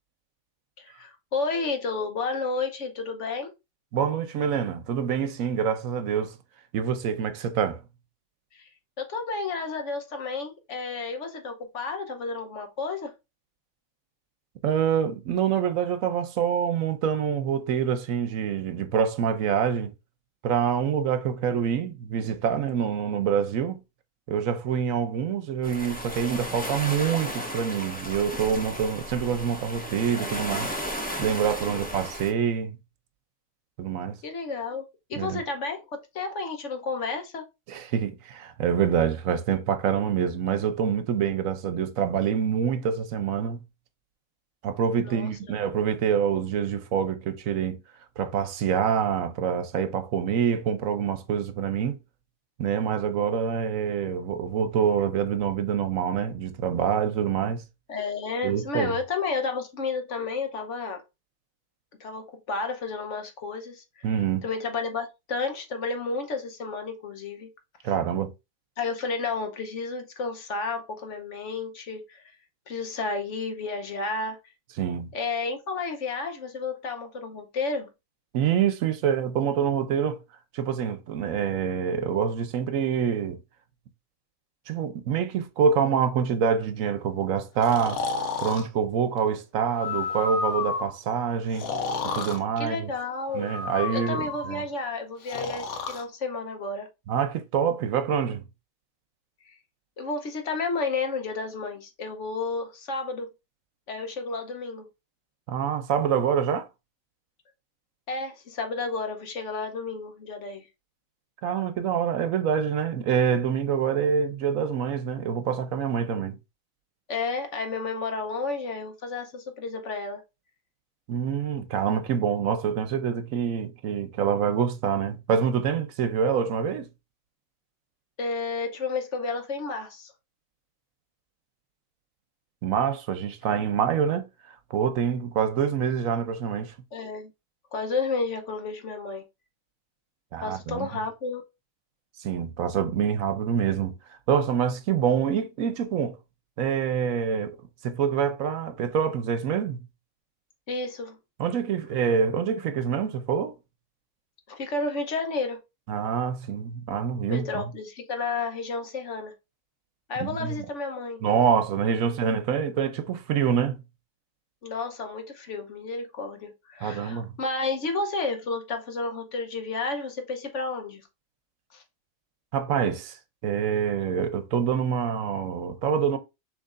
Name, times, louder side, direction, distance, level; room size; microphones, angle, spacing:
voice 1, 0.8-3.5 8.5-8.7 9.0-13.1 31.7-31.9 34.2-34.8 35.1-35.8 36.1-37.4 45.0-45.6 57.9-61.0 62.0-64.1 64.4-67.5 68.8-72.3 72.7-74.4 75.1-77.9 92.6-93.6 93.9-96.9 99.5-99.6 100.0-103.3 103.9-104.9 108.1-110.7 117.1-120.2 128.2-130.1 136.9-137.3 137.7-139.2 140.4-141.4 147.0-147.1 150.7-151.2 154.5-155.6 157.3-159.3 160.1-161.2 162.0-162.1 164.6-171.0 171.7-171.8, left 4 dB, 60° left, 1.2 m, -31 dB
voice 2, 3.9-6.3 6.7-7.8 14.6-19.9 20.4-23.8 24.3-30.7 31.2-32.8 33.8-34.2 35.1-35.4 37.7-43.6 44.6-47.8 48.2-52.0 52.6-57.6 58.4-58.9 64.0-64.4 67.8-68.3 74.8-75.1 78.3-80.2 80.5-83.4 84.7-88.0 88.4-91.7 92.1-92.9 93.3-94.6 97.1-98.4 105.5-106.7 111.4-116.4 121.1-126.9 132.6-136.7 140.3-140.9 142.2-146.2 146.6-147.6 147.8-149.8 151.4-153.5 155.9-157.7 160.2-160.7 161.2-163.8 166.8-167.3 172.5-173.2 173.4-176.2, right 7 dB, 75° right, 1.1 m, -26 dB
sound 1, 25.6-32.3, equal, 5° left, 0.9 m, -35 dB
Breathing, 87.6-88.6 89.7-90.9 91.5-92.4 93.4-94.6 95.2-96.0, left 4 dB, 90° left, 1.3 m, -31 dB
6.5 x 3.2 x 2.5 m
omnidirectional pair, 1.4 m